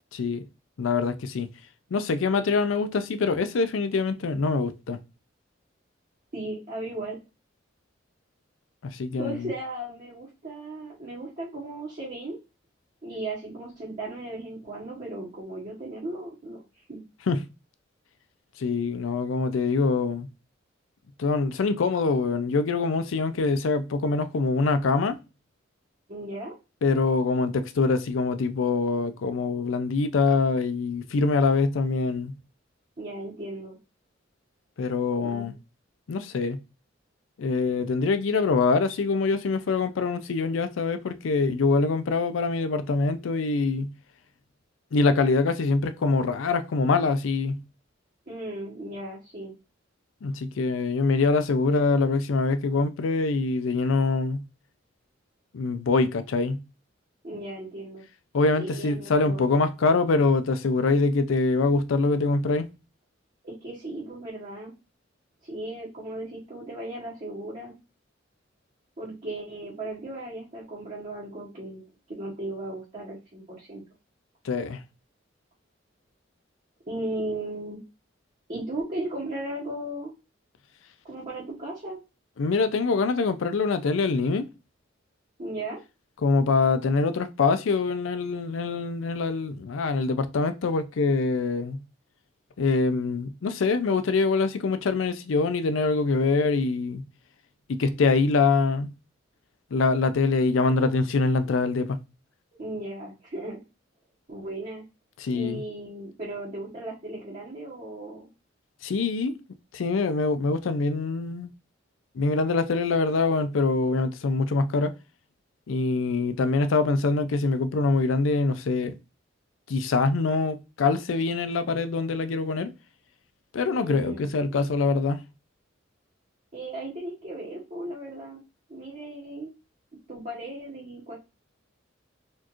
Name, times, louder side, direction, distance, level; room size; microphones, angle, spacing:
voice 1, 0.1-0.4 0.8-1.5 1.9-5.0 8.8-9.5 17.3-17.4 18.6-20.3 21.2-25.2 26.8-32.3 34.8-35.5 36.1-36.6 37.4-43.9 44.9-47.6 50.2-54.4 55.5-56.6 58.3-62.7 74.4-74.8 82.4-84.5 86.2-91.8 92.6-97.0 97.7-98.9 99.7-102.0 105.2-105.6 108.8-109.4 109.7-111.5 112.2-114.9 115.7-118.9 119.7-122.7 123.5-125.2, left 4 dB, 85° left, 0.4 m, -24 dB
voice 2, 6.3-7.2 9.2-12.4 13.0-16.6 16.9-17.0 26.1-26.5 33.0-33.8 35.2-35.5 48.3-49.5 57.2-58.0 58.6-59.4 63.4-64.7 65.4-67.7 69.0-71.9 72.2-73.8 76.9-77.8 78.5-80.1 81.0-82.0 85.4-85.8 102.6-103.6 104.3-104.8 105.3-108.3 123.8-124.3 126.5-128.4 128.7-129.5 130.1-131.2, right 1 dB, 40° right, 1.1 m, -36 dB
4.3 x 2.4 x 2.9 m
head